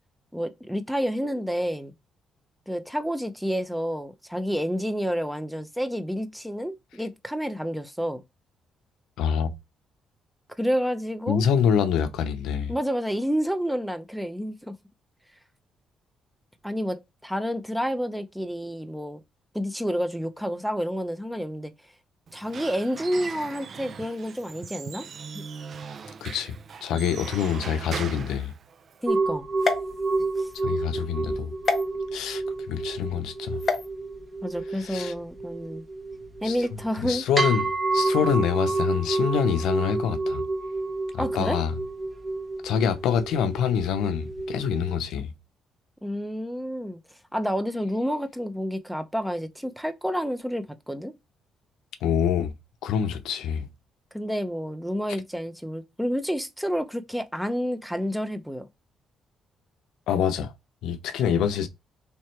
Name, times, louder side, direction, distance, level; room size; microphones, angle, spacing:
voice 1, 0.3-1.9 2.7-8.2 10.6-11.4 12.7-14.7 16.6-19.2 19.5-21.7 22.3-25.1 25.3-25.4 29.0-29.5 30.4-30.5 34.4-35.8 36.4-37.2 38.2-38.3 41.2-41.6 46.0-47.0 47.3-51.1 54.1-58.7, equal, ahead, 0.6 m, -29 dB
voice 2, 9.2-9.5 11.3-12.7 26.2-26.5 26.8-28.5 30.6-31.5 32.1-33.6 34.8-35.1 36.4-36.6 37.0-37.7 37.9-40.4 41.1-41.7 42.6-45.3 52.0-52.5 52.8-53.7 60.1-60.5 60.8-61.7, left 8 dB, 85° left, 0.6 m, -26 dB
Squeak / Wood, 22.3-29.2, right 6 dB, 50° right, 0.4 m, -40 dB
sound 1, 29.1-45.0, right 3 dB, 20° right, 1.2 m, -29 dB
sound 2, 29.6-30.6 31.6-31.8 33.6-33.9, left 4 dB, 40° left, 0.9 m, -28 dB
3.4 x 3.1 x 4.3 m
cardioid pair, 90°, 0 cm